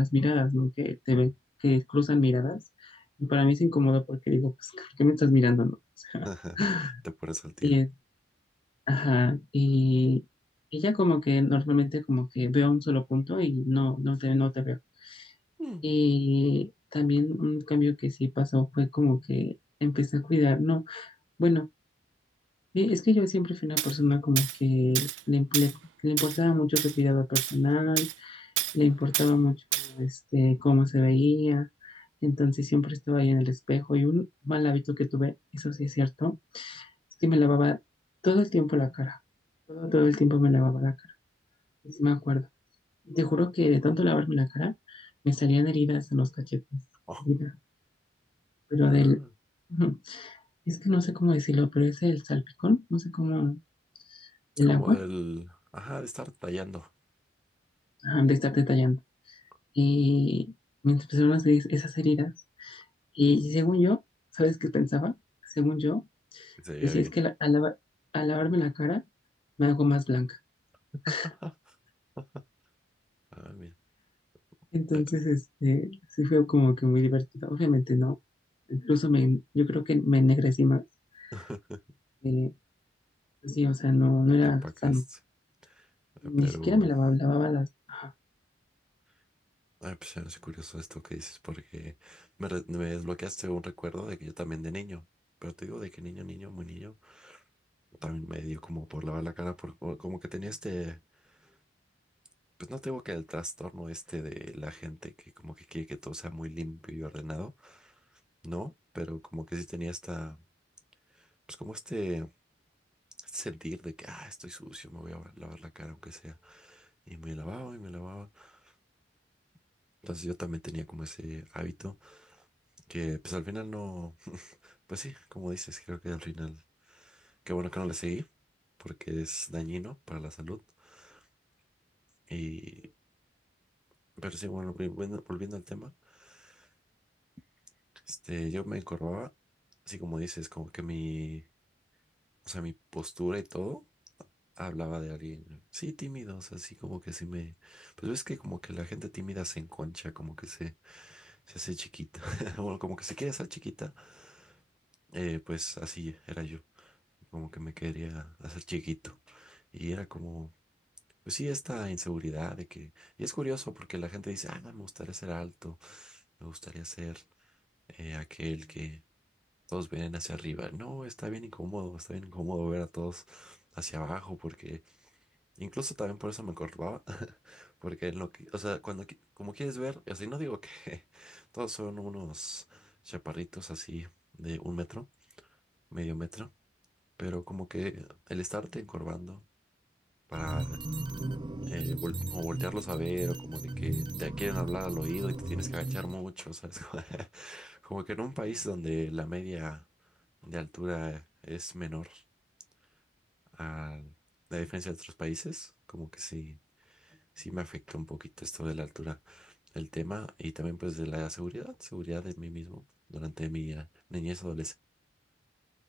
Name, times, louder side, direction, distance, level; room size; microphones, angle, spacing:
voice 1, 0.0-1.3 1.6-6.3 6.6-6.9 7.6-7.9 8.9-10.2 10.7-15.3 15.8-19.5 19.8-21.7 22.7-25.8 26.0-36.9 37.2-37.8 38.2-39.2 39.7-41.1 41.8-42.5 43.1-46.8 47.2-47.5 48.7-49.2 49.7-50.4 50.7-53.6 54.1-54.3 54.6-55.0 58.0-59.0 59.3-59.4 59.7-60.5 60.8-62.3 62.6-62.8 63.1-64.0 64.3-65.1 65.4-66.0 66.3-66.6 66.8-67.7 68.1-69.0 69.6-70.4 71.1-71.3 74.7-78.2 78.7-80.8 81.1-81.3 82.2-82.5 83.4-85.0 86.2-88.1, left 3 dB, 30° left, 0.4 m, -25 dB
voice 2, 6.2-6.9 7.2-7.8 15.6-15.9 47.1-47.2 48.9-49.3 54.6-56.9 66.6-67.1 71.1-71.5 72.2-72.3 73.3-73.7 74.9-75.0 81.3-81.8 84.4-85.2 85.6-85.9 86.2-86.9 89.8-95.0 95.4-97.4 98.0-101.6 102.6-107.9 108.4-110.4 111.2-111.3 111.6-112.3 113.2-118.7 120.0-122.4 122.9-126.6 126.9-128.3 128.8-131.2 132.3-132.9 134.2-136.7 138.1-139.3 139.9-141.4 142.5-143.8 144.6-154.6 155.1-156.9 157.3-160.5 161.3-167.2 167.9-169.0 169.7-174.8 175.6-184.1 184.4-185.1 185.9-186.5 187.2-189.4 190.3-190.8 191.7-199.8 200.4-202.2 203.5-204.1 204.5-206.6 206.9-212.8 213.1-214.7, equal, 5° right, 0.8 m, -39 dB
Tools, 23.8-23.9 24.4-24.6 24.9-25.2 25.5-25.7 26.2-26.4 26.7-27.0 27.3-27.6 28.0-28.1 28.6-28.8 29.1-29.3 29.7-29.9, right 17 dB, 85° right, 0.3 m, -29 dB
sound 1, 190.3-196.2, right 2 dB, 25° right, 0.5 m, -36 dB
4.3 x 3.8 x 2.4 m
head